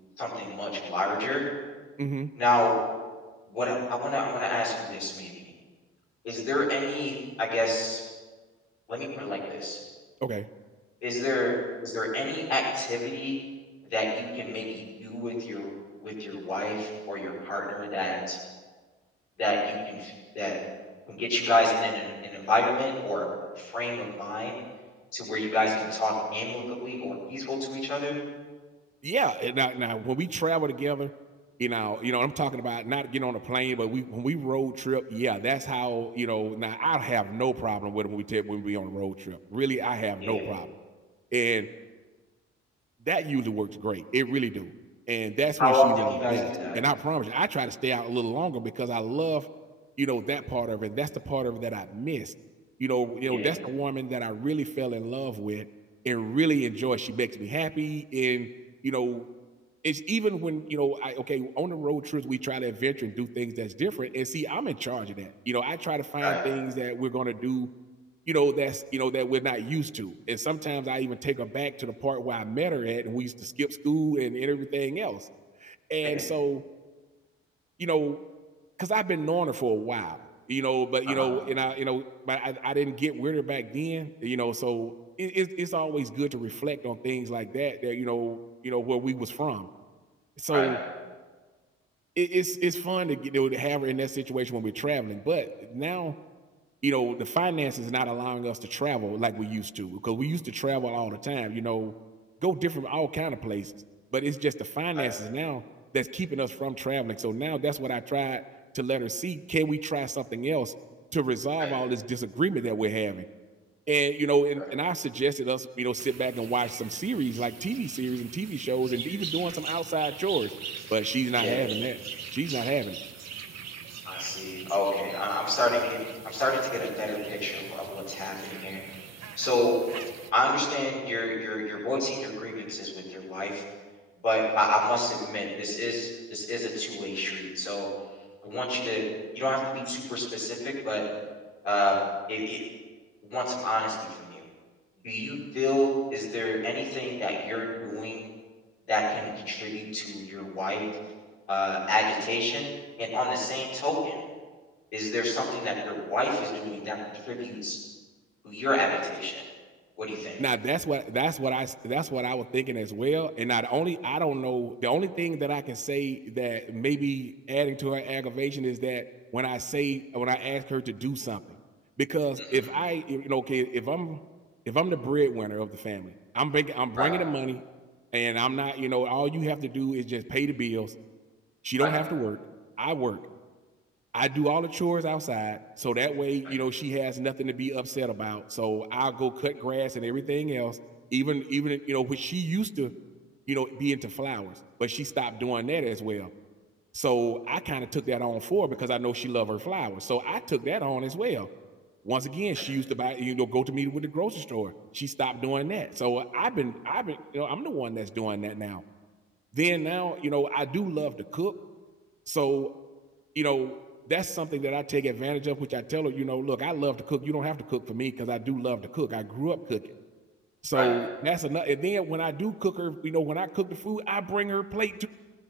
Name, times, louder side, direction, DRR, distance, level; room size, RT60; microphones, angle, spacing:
voice 1, 0.2-1.4 2.4-2.7 3.5-5.5 6.2-8.0 8.9-9.8 11.0-11.5 11.8-13.4 13.9-15.7 16.0-18.4 19.4-20.6 21.1-23.2 23.6-24.5 25.1-28.2 40.2-40.4 45.6-46.8 53.2-53.5 66.2-66.4 76.0-76.2 81.1-81.3 90.5-90.7 105.0-105.1 111.6-111.7 121.4-121.6 124.0-126.0 126.2-128.8 129.4-129.7 130.3-133.6 134.2-137.9 138.4-139.0 139.3-141.0 141.6-142.0 142.3-142.6 143.2-144.4 145.0-148.2 148.9-150.8 151.5-152.7 153.0-154.2 154.9-157.8 158.4-159.4 160.0-160.4 177.0-177.1 181.8-181.9 186.4-186.5 202.6-202.7 220.7-220.9, left 1 dB, 85° left, -4 dB, 5.8 m, -29 dB
voice 2, 2.0-2.3 10.2-10.5 29.0-31.1 31.6-40.7 41.3-41.7 43.1-44.7 45.1-49.5 50.0-52.3 52.8-55.7 56.0-58.5 58.8-59.3 59.8-67.7 68.3-75.3 75.6-76.6 77.8-78.2 78.8-80.2 80.5-84.9 85.2-88.4 88.6-89.7 90.4-90.8 92.2-96.1 96.8-101.9 102.4-103.7 104.1-105.6 105.9-108.4 108.7-110.7 111.1-113.2 113.9-120.5 120.9-122.0 122.3-123.0 160.4-169.0 169.3-171.4 172.0-174.2 174.7-177.6 178.1-180.9 181.6-182.4 182.8-183.2 184.1-190.8 191.1-192.9 193.5-194.5 194.8-196.3 196.9-201.5 202.0-208.8 209.5-211.5 212.3-212.7 213.3-213.8 214.1-219.8 220.6-225.1, right 4 dB, 20° right, 16 dB, 1.1 m, -29 dB
sound 1, 116.0-130.3, right 8 dB, 55° right, 1.6 m, -41 dB
27.0 x 19.5 x 6.5 m, 1.3 s
figure-of-eight pair, 40°, 32 cm